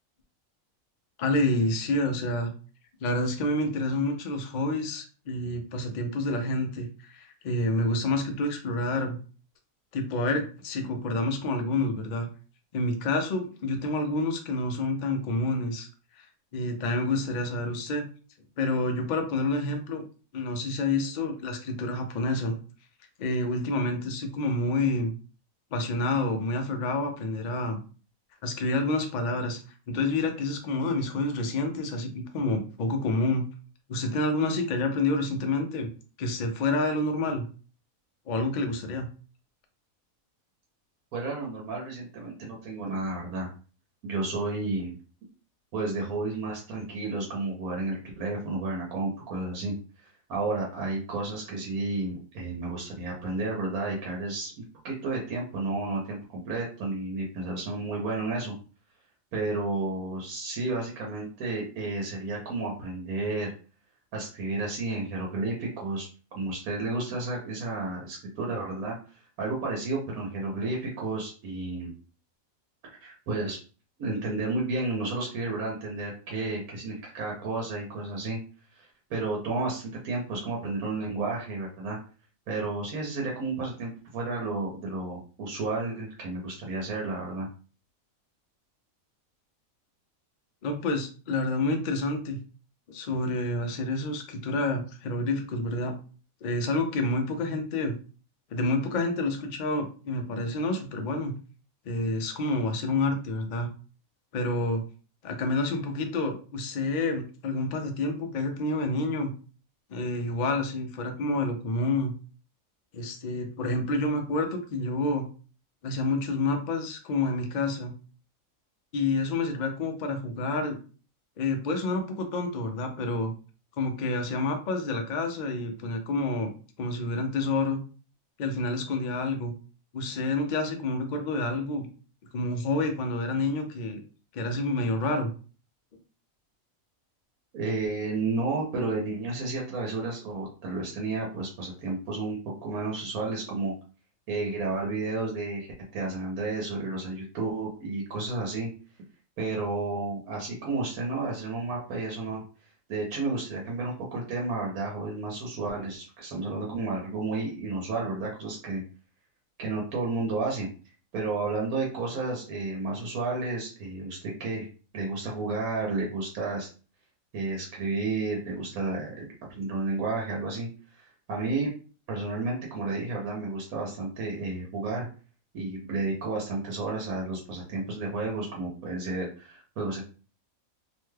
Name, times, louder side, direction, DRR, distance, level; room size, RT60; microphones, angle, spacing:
voice 1, 1.2-2.5 3.0-9.2 9.9-12.3 12.7-15.9 16.2-16.3 16.5-18.1 18.6-20.0 20.3-22.6 23.2-25.1 25.7-27.8 28.4-29.6 29.9-33.5 33.9-35.9 36.2-37.5 38.3-39.1 90.6-92.4 92.9-96.0 96.4-98.0 98.5-101.3 101.9-103.7 104.3-104.8 105.2-109.3 109.9-112.1 112.9-115.3 115.8-117.9 118.9-120.8 121.4-123.3 123.8-127.8 128.4-129.5 129.9-131.9 132.3-134.0 134.3-135.3, left 2 dB, 60° left, 5 dB, 0.4 m, -28 dB
voice 2, 41.1-43.5 44.0-44.9 45.7-49.8 50.3-54.5 54.8-58.5 59.3-63.5 64.1-66.1 66.3-69.0 69.4-71.9 72.8-73.6 74.0-78.4 78.7-82.0 82.5-87.5 137.5-143.7 144.3-148.7 149.4-152.4 152.9-158.8 159.6-160.7 161.1-164.7 164.9-166.7 167.3-170.7 170.9-171.7 172.1-175.1 175.5-180.0, right 3 dB, 90° right, -1 dB, 1.3 m, -32 dB
2.9 x 2.2 x 3.2 m, 0.37 s
omnidirectional pair, 1.5 m